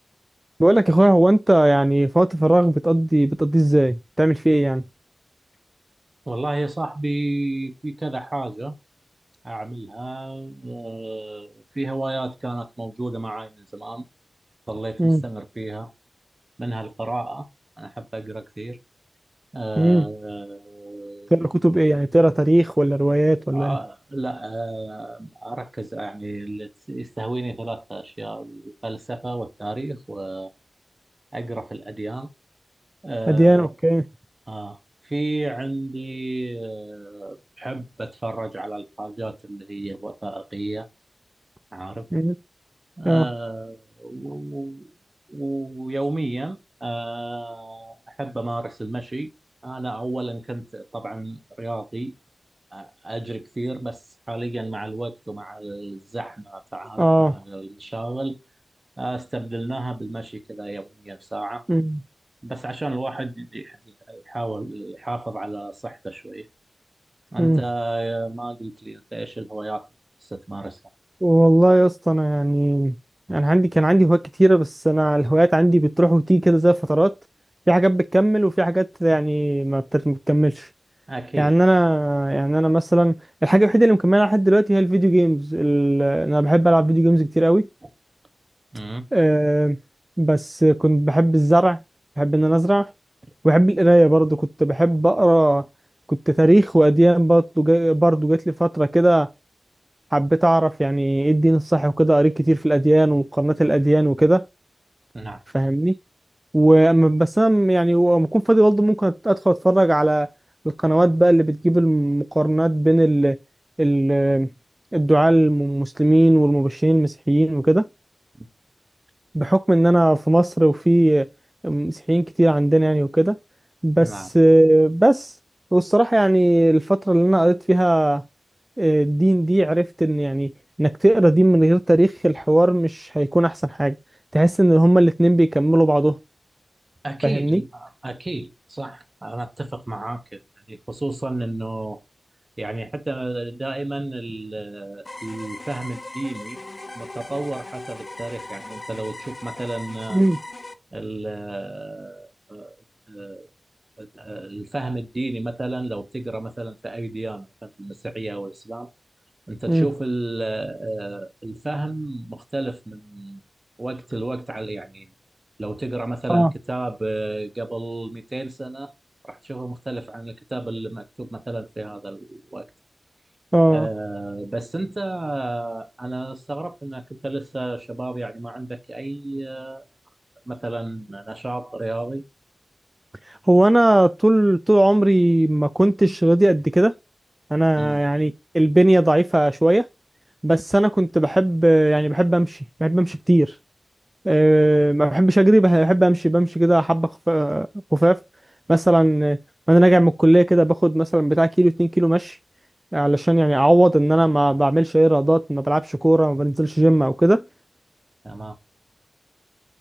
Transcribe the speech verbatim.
بقول لك يا اخويا، هو انت يعني في وقت فراغ بتقضي بتقضيه ازاي؟ بتعمل فيه ايه يعني؟ والله يا صاحبي، في كذا حاجة أعملها. آه، في هوايات كانت موجودة معي من زمان، ظليت امم مستمر فيها. منها القراءة، أنا أحب أقرأ كثير. امم آه، بتقرا كتب ايه؟ يعني بتقرا تاريخ ولا روايات ولا ايه؟ آه، لا، آه، أركز يعني اللي يستهويني ثلاث أشياء: الفلسفة والتاريخ، وأقرأ في الأديان. اديان، آه، اوكي. آه في عندي، آه، بحب أتفرج على الحاجات اللي هي الوثائقية، عارف. امم اه. آه و- و- ويوميا آه أحب أمارس المشي. أنا أولا كنت طبعا رياضي، آه، أجري كثير، بس حاليا مع الوقت ومع الزحمة تعرف، مع اه. المشاغل، آه، استبدلناها بالمشي كذا يوميا ساعة، امم بس عشان الواحد يح- يحاول يحافظ على صحته شوي. أنت امم ما قلت لي أنت إيش الهوايات اللي تمارسها؟ والله يا اسطى، انا يعني انا عندي كان عندي هوايات كتيره، بس انا الهوايات عندي بتروح وتيجي كده زي فترات. في حاجات بتكمل وفي حاجات يعني ما بت- ما بتكملش. يعني أكيد. انا يعني انا مثلا الحاجه الوحيده اللي مكملها لحد دلوقتي هي الفيديو جيمز. ال... انا بحب العب فيديو جيمز كتير قوي. امم. آه، بس كنت بحب الزرع، بحب ان انا ازرع، وبحب القرايه برضو، كنت بحب اقرا. كنت تاريخ واديان برضو، جا- برضو جات لي فتره كده حبيت اعرف يعني ايه الدين الصح وكده، قريت كتير في الاديان ومقارنات الاديان وكده. نعم. فاهمني؟ واما بس انا يعني لما اكون فاضي برضه ممكن ادخل اتفرج على القنوات بقى اللي بتجيب المقارنات بين ال ال الدعاة المسلمين والمبشرين المسيحيين وكده، بحكم ان انا في مصر وفي مسيحيين كتير عندنا يعني وكده. نعم. بس بس والصراحة يعني الفترة اللي انا قريت فيها آه، الدين دي، عرفت ان يعني انك تقرا دين من غير تاريخ الحوار مش هيكون احسن حاجة. تحس ان هما الاتنين بيكملوا بعضهم. أكيد. فاهمني؟ أكيد صح، أنا أتفق معاك، يعني خصوصا أنه يعني حتى دائما ال- الفهم الديني متطور حسب التاريخ. يعني أنت لو تشوف مثلا مم. ال- الفهم الديني، مثلا لو تقرا مثلا في أي ديانة، في المسيحية أو الإسلام، انت مم. تشوف ال- آه، الفهم مختلف من وقت لوقت. على يعني لو تقرا مثلا اه. كتاب آه، قبل مئتين سنة، راح تشوفه مختلف عن الكتاب اللي مكتوب مثلا في هذا الوقت. اه. آه، بس انت، آه، انا استغربت انك انت لسه شباب، يعني ما عندك اي آه، مثلا نشاط رياضي. هو انا طول طول عمري ما كنتش راضي قد كده. انا امم. يعني البنية ضعيفة شوية. بس انا كنت بحب يعني بحب امشي بحب امشي كتير. أه ما بحبش اجري، بحب امشي بمشي كده حبة خف- خفاف. مثلا وانا راجع من الكلية كده باخد مثلا بتاع كيلو اتنين كيلو مشي، علشان يعني اعوض ان انا ما بعملش اي رياضات، ما بلعبش كورة، ما بنزلش جيم او كده. تمام.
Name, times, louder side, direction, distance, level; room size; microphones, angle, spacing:
voice 1, 0.6-4.8 15.0-15.2 19.8-20.1 21.3-23.8 33.3-34.0 42.1-42.3 43.1-43.3 57.0-57.3 61.7-62.0 67.4-67.6 71.2-72.9 73.3-77.1 77.7-80.7 81.4-87.7 89.1-89.8 90.2-91.8 92.2-92.9 93.4-95.7 96.1-99.3 100.1-104.5 105.5-105.9 106.5-110.3 110.6-113.4 113.8-114.5 114.9-117.9 119.3-121.3 121.6-123.4 123.8-125.4 125.7-128.2 128.8-130.5 130.8-134.0 134.3-136.2 137.2-137.6 150.1-150.4 159.7-159.9 166.3-166.5 173.5-173.9 183.3-186.9 187.5-189.9 190.4-193.6 194.2-198.2 198.7-199.4 199.7-202.4 202.9-207.4, right 1 dB, 20° right, 0.4 m, -17 dB
voice 2, 6.3-8.7 9.4-14.1 14.7-15.9 16.6-17.5 17.8-18.8 19.5-21.3 23.5-30.5 31.3-32.3 33.0-33.7 34.5-34.8 35.0-40.9 41.7-42.1 43.0-44.9 45.3-49.3 49.6-52.2 52.7-58.4 59.0-61.6 62.4-66.5 67.3-69.9 70.2-70.8 81.1-81.6 88.7-89.1 105.1-105.4 118.4-118.5 124.0-124.3 137.0-140.4 140.7-142.0 142.6-146.6 146.9-150.2 150.9-152.8 153.1-153.5 154.0-158.9 159.5-163.4 163.8-165.1 165.6-168.9 169.2-172.7 173.7-179.8 180.5-182.2 187.8-188.0 208.2-208.6, right 2 dB, 35° right, 1.2 m, -31 dB
sound 1, 145.0-150.7, left 2 dB, 40° left, 0.8 m, -38 dB
7.9 x 4.2 x 2.8 m
cardioid pair, 45°, 0 cm